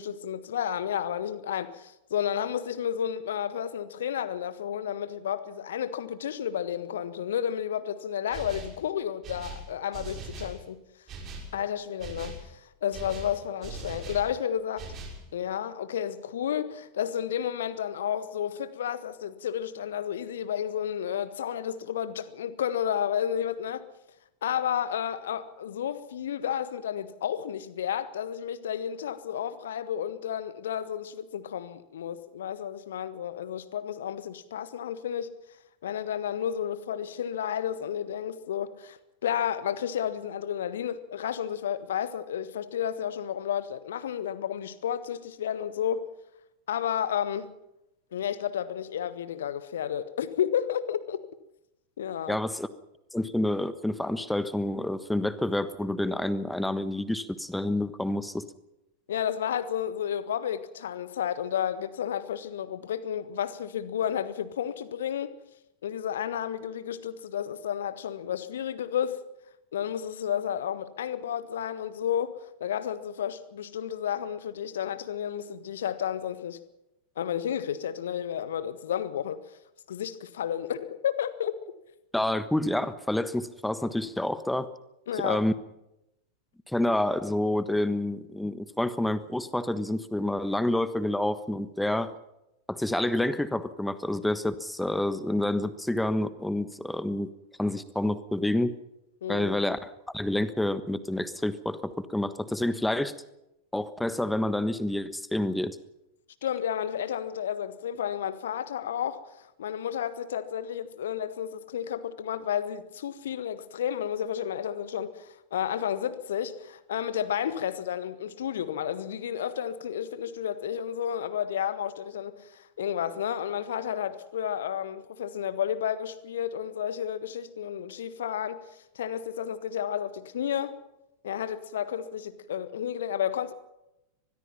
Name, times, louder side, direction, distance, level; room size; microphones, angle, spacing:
voice 1, 0.0-10.8 11.5-14.9 15.3-23.9 24.4-35.3 35.8-46.1 46.7-47.5 48.1-51.2 52.0-52.4 59.1-65.4 65.8-69.2 69.7-76.6 77.2-79.4 79.9-81.6 85.1-85.4 99.2-99.7 106.4-128.6 128.9-130.7 131.2-133.5, left 9 dB, 60° left, 1.5 m, -31 dB
sound 1, 8.3-8.8 9.2-10.6 11.1-11.5 12.0-12.5 12.9-14.3 14.8-15.2, right 3 dB, 30° right, 6.1 m, -40 dB
voice 2, 52.3-52.7 53.1-58.4 82.1-84.7 85.2-85.5 86.7-92.1 92.7-97.3 97.6-98.7 99.3-99.8 100.1-103.1 103.7-105.8, left 1 dB, 5° left, 1.3 m, -28 dB
24.5 x 21.0 x 5.8 m
figure-of-eight pair, 90°, 0 cm